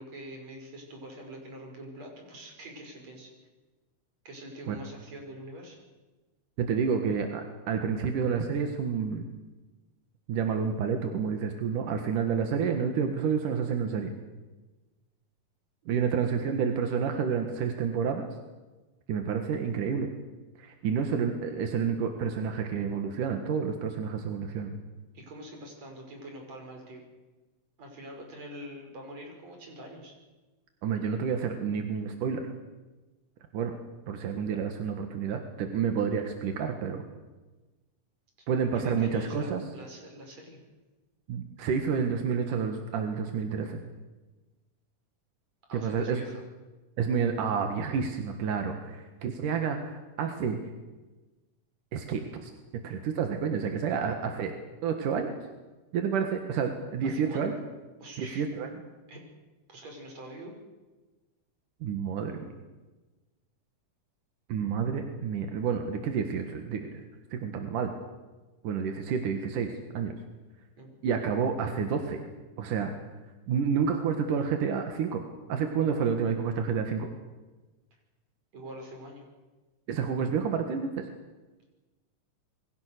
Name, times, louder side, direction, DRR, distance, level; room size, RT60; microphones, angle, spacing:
voice 1, 0.0-3.3 4.2-5.8 15.8-16.6 25.1-27.0 27.8-30.1 38.4-38.5 38.7-40.6 45.7-46.4 57.0-57.4 58.0-58.4 59.1-59.2 59.7-60.5 70.8-70.9 78.5-79.3, right 1 dB, 55° right, 2 dB, 6.7 m, -45 dB
voice 2, 6.6-9.3 10.3-14.1 15.9-18.3 19.1-20.1 20.6-24.8 30.8-32.4 33.5-33.7 34.1-37.0 38.5-39.6 41.3-43.8 45.7-46.2 47.0-50.6 51.9-54.5 54.8-55.3 55.9-57.5 58.2-58.7 61.8-62.3 64.5-67.0 67.3-67.9 68.6-70.1 71.0-72.2 72.6-72.9 73.5-75.2 75.5-77.1 79.9-81.0, right 6 dB, 90° right, 5 dB, 3.2 m, -29 dB
27.5 x 22.5 x 6.7 m, 1.2 s
omnidirectional pair, 3.6 m